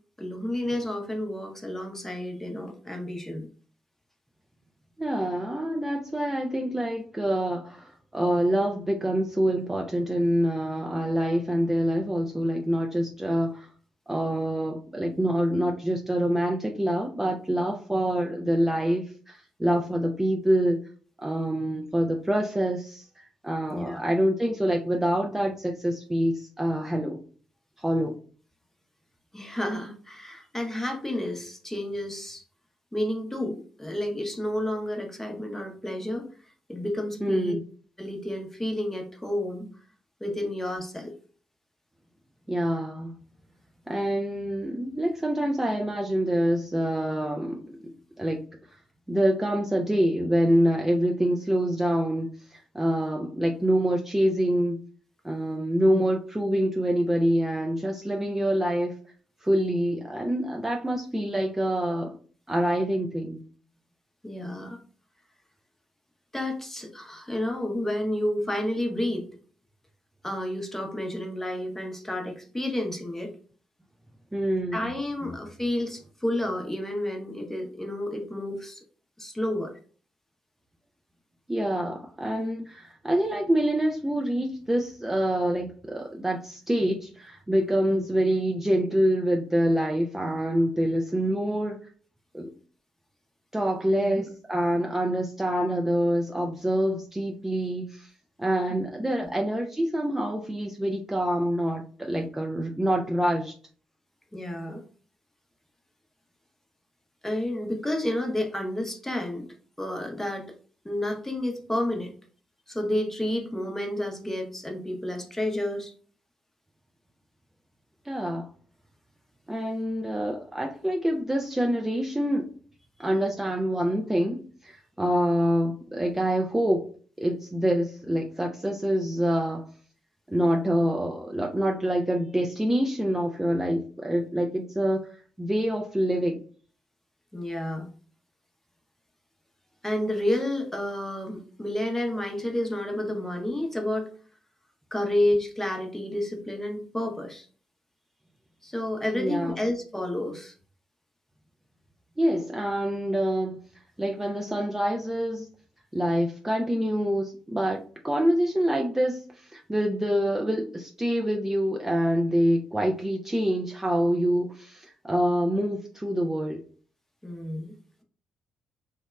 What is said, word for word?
Loneliness often walks alongside, you know, ambition. Yeah, that's why I think like uh, uh, love becomes so important in uh, our life and their life also, like not just uh, uh, like not not just a romantic love, but love for the life, love for the people, um, for the process. Uh, Yeah. I don't think so. Like without that, success feels uh, hello, hollow. Yeah. And happiness changes meaning too. Uh, Like it's no longer excitement or pleasure, it becomes peace, Hmm. stability, and feeling at home within yourself. Yeah. And like sometimes I imagine there's um, like there comes a day when uh, everything slows down, um, like no more chasing, um, no more proving to anybody, and just living your life fully, and that must feel like a arriving thing. Yeah. That's, you know, when you finally breathe, uh, you stop measuring life and start experiencing it. Hmm. Time feels fuller even when it is, you know, it moves slower. Yeah, and I think like millionaires who reach this uh, like uh, that stage becomes very gentle with their life and they listen more, talk less, and understand others, observes deeply, and their energy somehow feels very calm, not like a, not rushed. Yeah. And because, you know, they understand uh, that nothing is permanent. So they treat moments as gifts and people as treasures. Yeah. And uh, I think like if this generation understand one thing, uh, like I hope it's this, like success is uh, not a not not like a destination of your life, uh, like it's a way of living. Yeah. And the real uh, millionaire mindset is not about the money, it's about courage, clarity, discipline, and purpose. So everything Yeah. else follows. Yes, and uh, like when the sun rises, life continues, but conversation like this will the will stay with you and they quietly change how you uh, move through the world. Hmm.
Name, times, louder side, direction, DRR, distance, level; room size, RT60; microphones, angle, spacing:
voice 1, 0.2-3.5 23.7-24.0 29.3-32.4 32.9-36.3 36.7-37.5 38.0-39.7 40.2-41.1 55.9-56.0 64.2-64.8 66.3-69.3 70.2-73.3 74.7-78.8 79.2-79.7 87.9-88.0 93.9-94.2 98.7-98.8 104.3-104.8 107.2-109.5 109.8-110.5 110.8-112.1 112.7-115.9 137.3-137.9 139.8-144.1 144.9-147.5 148.6-150.5 167.2-167.7, left 1 dB, 10° left, 2 dB, 0.7 m, -30 dB
voice 2, 5.0-13.7 14.1-20.8 21.2-27.2 27.8-28.2 37.2-37.6 42.5-43.2 43.9-47.6 48.2-48.4 49.1-54.8 55.2-59.0 59.4-62.1 62.5-63.4 74.3-74.9 75.2-75.4 81.5-91.9 92.3-92.5 93.5-98.1 98.4-103.5 118.0-118.5 119.5-122.5 123.0-126.8 127.2-129.6 130.3-136.4 149.1-149.6 152.2-153.6 154.0-155.5 155.9-157.8 158.0-166.6, equal, 10° right, 1 dB, 0.4 m, -26 dB
2.8 x 2.1 x 2.3 m, 0.42 s
hypercardioid pair, 40°, 3 cm